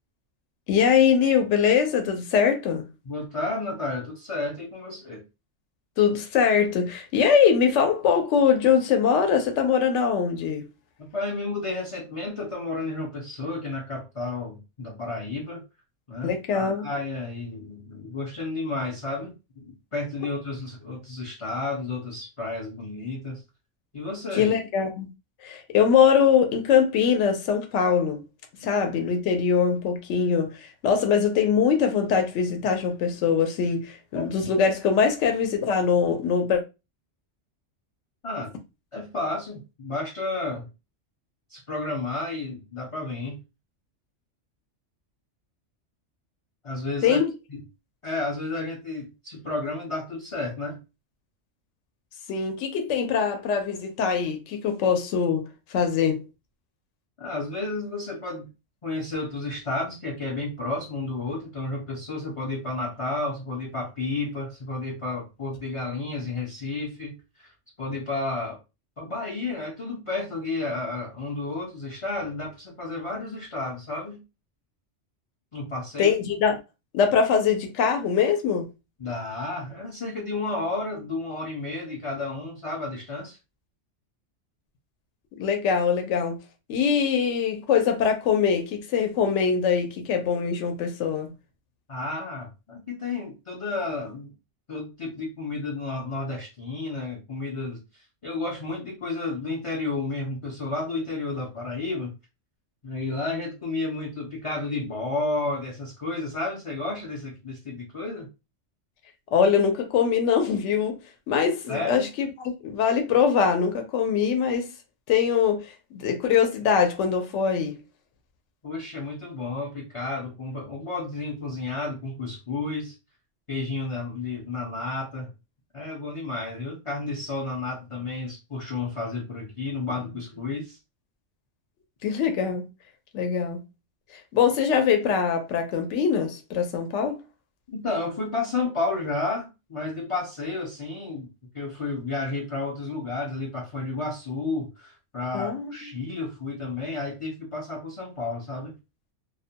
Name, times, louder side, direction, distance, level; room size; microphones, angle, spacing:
voice 1, 0.7-2.9 6.0-10.6 16.2-16.8 24.3-25.1 25.4-28.2 28.6-36.6 47.0-47.3 52.3-56.2 76.0-76.6 76.9-78.7 85.4-86.4 86.7-91.3 109.3-111.0 111.3-114.7 115.1-117.8 132.0-132.7 133.1-133.6 134.1-137.2 145.3-145.7, left 7 dB, 80° left, 0.9 m, -22 dB
voice 2, 3.1-5.2 11.0-15.6 16.1-23.4 23.9-24.5 38.2-38.5 38.9-40.7 41.5-43.4 46.6-47.2 47.5-47.6 48.0-50.8 57.2-58.5 58.8-67.5 67.8-68.6 69.0-74.2 75.5-76.1 79.0-83.4 91.9-94.3 94.7-97.8 98.2-102.1 102.8-108.3 111.7-112.1 118.6-123.0 123.5-125.3 125.7-130.8 137.7-148.8, left 3 dB, 45° left, 0.4 m, -32 dB
2.4 x 2.1 x 2.6 m
omnidirectional pair, 1.2 m